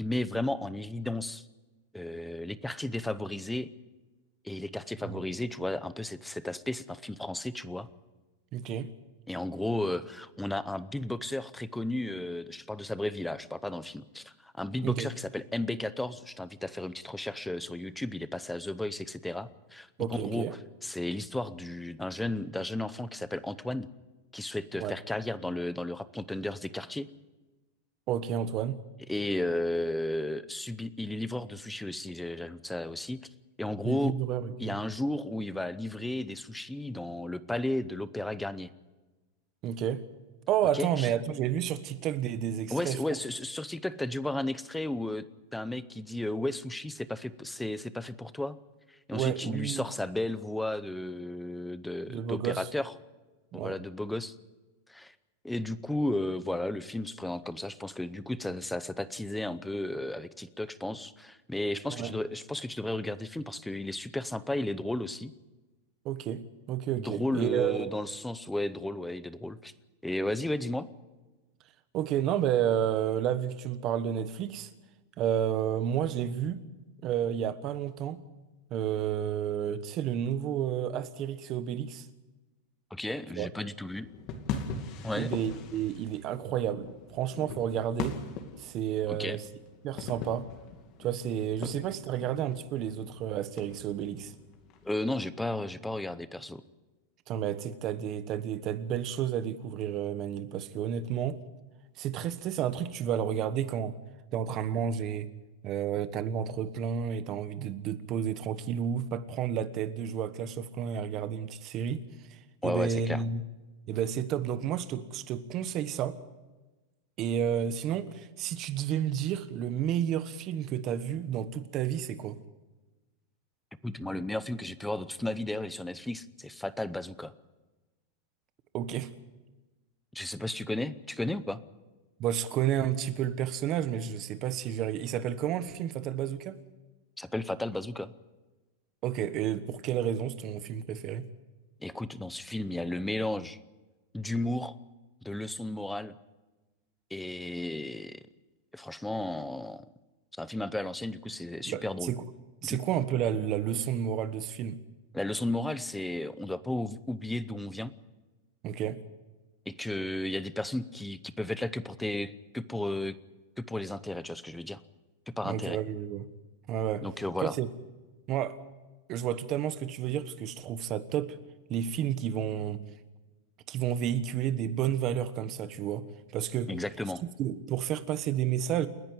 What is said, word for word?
Il met vraiment en évidence, heu, les quartiers défavorisés et les quartiers favorisés, tu vois? Un peu cet cet aspect, c'est un film français, tu vois? OK. Et en gros, heu, on a un beatboxer très connu, heu, je te parle de sa vraie vie là, je te parle pas dans le film. Un beatboxer qui OK. s'appelle M B quatorze, je t'invite à faire une petite recherche, heu, sur YouTube, il est passé à The Voice et cetera. Donc OK, en gros, OK. c'est l'histoire du d'un jeune d'un jeune enfant qui s'appelle Antoine, qui souhaite Ouais. faire carrière dans le dans le rap contenders des quartiers OK, Antoine. et heu, subit il est livreur de sushis aussi, je j'ajoute ça aussi et en Les gros, livreurs, il y a OK. un jour où il va livrer des sushis dans le palais de l'Opéra Garnier. OK. Oh, attends, mais OK? attends, j'avais vu sur TikTok des, des Ouais, extraits, je ouais, crois. sur sur TikTok, tu as dû voir un extrait où, heu, tu as un mec qui dit, heu: «Ouais, sushi, c'est pas fait p c'est c'est pas fait pour toi» et Ouais, ensuite il lui sort oui, sa belle voix de de de beau gosse. d'opérateur, Ouais. voilà, de beau gosse et du coup, heu, voilà, le film se présente comme ça. Je pense que du coup, ça ça ça t'a teasé un peu, heu, avec TikTok, je pense. Mais je pense que tu Ouais. devrais je pense que tu devrais regarder le film parce qu'il est super sympa, il est drôle aussi. Ok, ok, ok. Drôle, Et heu, euh, dans le sens ouais, drôle, ouais, il est drôle et vas-y, ouais, dis-moi? ok, non, ben euh, là, vu que tu me parles de Netflix, euh, moi j'ai vu euh, il y a pas longtemps, euh, tu sais, le nouveau euh, Astérix et Obélix, OK, tu j'ai vois. pas du tout vu. Ouais, Il est, il est, il est incroyable. Franchement, faut regarder. C'est euh, OK. c'est hyper sympa. Tu vois, c'est, je sais pas si tu as regardé un petit peu les autres euh, Astérix et Obélix. Euh, non, j'ai pas, j'ai pas regardé perso. Putain, bah, tu sais que t'as des, t'as des, t'as de belles choses à découvrir, euh, Manil, parce que honnêtement, c'est très, tu sais, c'est un truc, tu vas le regarder quand t'es en train de manger, euh, t'as le ventre plein et t'as envie de, de te poser tranquillou, pas te prendre la tête, de jouer à Clash of Clans et à regarder une petite série. Et Ouais, ouais, c'est clair. ben, et ben, c'est top. Donc moi, je te, je te conseille ça. Et euh, sinon, si tu devais me dire le meilleur film que t'as vu dans toute ta vie, c'est quoi? Écoute, moi, le meilleur film que j'ai pu voir de toute ma vie, d'ailleurs, il est sur Netflix, c'est Fatal Bazooka. Ok. Je sais pas si tu connais. Tu connais ou pas? Bon, je connais un petit peu le personnage, mais je sais pas si je vais... Il s'appelle comment le film Fatal Bazooka? Il s'appelle Fatal Bazooka. Ok, et pour quelle raison c'est ton film préféré? Écoute, dans ce film, il y a le mélange d'humour, de leçons de morale et, et franchement, c'est un film un peu à l'ancienne, du coup, c'est Bah, super c'est drôle. quoi, c'est Du- quoi un peu la, la leçon de morale de ce film? la leçon de morale, c'est on doit pas ou- oublier d'où on vient. Ok, Et que il y a des personnes qui, qui peuvent être là que pour tes, que pour, euh, que pour les intérêts, tu vois ce que je veux dire? Que par ok, ouais, intérêt. je vois. Ouais, ouais. Donc euh, Tu vois, c'est... voilà. Moi, je vois totalement ce que tu veux dire, parce que je trouve ça top, les films qui vont... qui vont véhiculer des bonnes valeurs comme ça, tu vois. Parce que je trouve Exactement. que pour faire passer des messages,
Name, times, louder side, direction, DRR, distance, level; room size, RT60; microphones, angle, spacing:
voice 1, 0.0-1.4 1.9-3.7 4.4-7.9 9.3-19.9 20.2-20.5 20.8-23.9 24.3-27.1 29.1-33.3 33.6-34.2 34.6-38.7 40.7-41.1 42.7-45.2 45.5-48.6 48.9-52.9 53.5-54.4 54.9-55.1 55.4-65.3 67.0-69.7 70.0-70.9 82.9-84.1 85.0-85.3 89.1-89.4 94.8-96.6 112.6-113.2 123.8-127.3 130.1-131.6 137.2-138.1 141.8-143.6 144.1-144.8 145.2-146.1 147.1-148.2 148.7-149.8 150.3-152.1 152.6-152.8 155.1-157.9 159.7-163.2 163.6-164.8 165.3-165.8 167.0-167.5 176.7-177.2, left 1 dB, 5° left, 14 dB, 0.7 m, -34 dB
voice 2, 8.5-8.9 14.8-15.1 20.0-20.5 24.8-24.9 28.1-28.8 33.8-34.8 39.6-40.0 40.5-43.0 49.1-49.9 52.1-52.7 53.5-53.8 61.9-62.1 66.0-67.9 71.9-74.7 75.2-76.6 77.0-78.2 78.7-82.1 83.4-83.5 85.1-88.2 88.6-89.4 89.8-90.5 91.0-94.3 97.3-101.4 102.0-103.9 104.3-105.3 105.6-112.0 112.3-113.4 113.9-116.2 117.2-122.4 128.7-129.1 132.2-136.6 139.0-141.3 151.7-152.3 152.6-154.8 158.6-159.0 165.4-166.3 166.7-167.0 167.4-167.7 168.3-168.6 169.1-171.4 171.7-172.8 173.7-176.0 176.3-176.7 177.4-178.9, right 9 dB, 30° right, 12 dB, 1.3 m, -31 dB
sound 1, 83.9-94.9, left 5 dB, 35° left, 2.4 m, -41 dB
29.0 x 10.5 x 9.6 m, 1.2 s
supercardioid pair, 160°, 0 cm